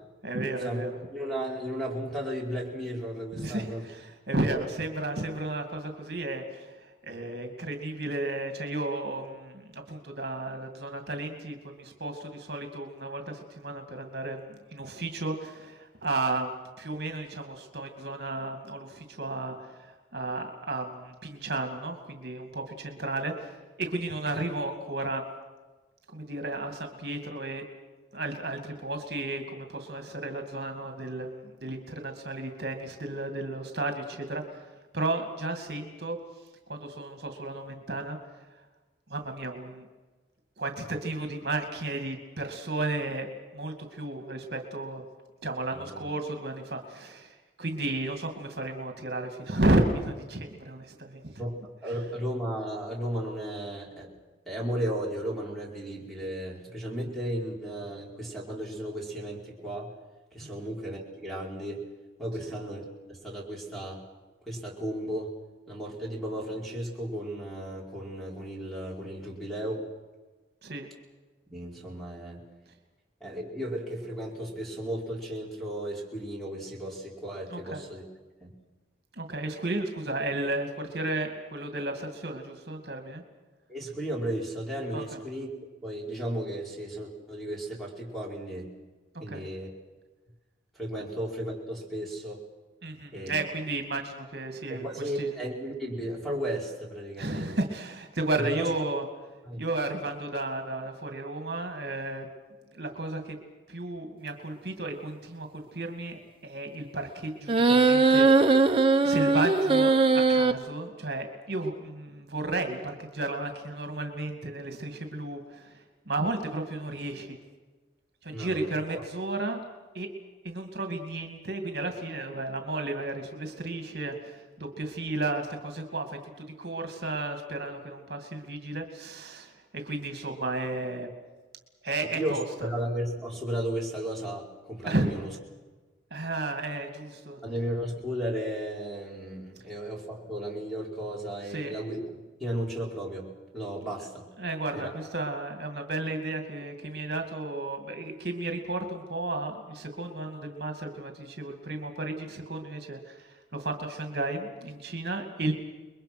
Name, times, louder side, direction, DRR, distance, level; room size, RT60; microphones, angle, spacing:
voice 1, 0.2-1.0 3.3-19.8 20.1-25.2 26.1-27.6 28.1-34.6 34.9-36.2 36.7-38.2 39.1-39.9 40.6-43.3 43.5-45.0 45.4-51.4 60.4-60.7 62.4-62.5 70.6-70.9 77.5-77.8 79.1-83.2 84.9-85.0 89.3-89.5 92.8-95.3 97.2-99.1 99.6-102.3 102.7-103.4 103.7-108.8 109.0-117.4 118.2-119.6 119.9-120.1 120.4-126.2 126.6-131.2 131.8-132.4 134.8-135.1 136.1-137.4 141.5-141.8 144.4-155.5, right 2 dB, 60° right, 5 dB, 2.5 m, -33 dB
voice 2, 1.1-3.8 7.1-7.2 45.7-46.1 51.4-51.6 51.8-54.1 54.4-59.9 60.3-61.8 62.2-64.0 64.5-65.3 65.7-69.9 71.5-72.4 73.2-78.1 78.4-78.5 83.7-85.5 85.8-88.7 89.2-89.7 90.7-92.4 93.1-93.4 94.7-97.5 98.4-98.7 99.4-99.6 118.3-119.0 132.1-135.3 137.4-142.0 142.4-144.3 144.7-144.9, right 1 dB, ahead, -2 dB, 4.9 m, -34 dB
sound 1, 107.5-110.5, right 3 dB, 30° right, 0.9 m, -20 dB
29.5 x 22.0 x 6.1 m, 1.2 s
head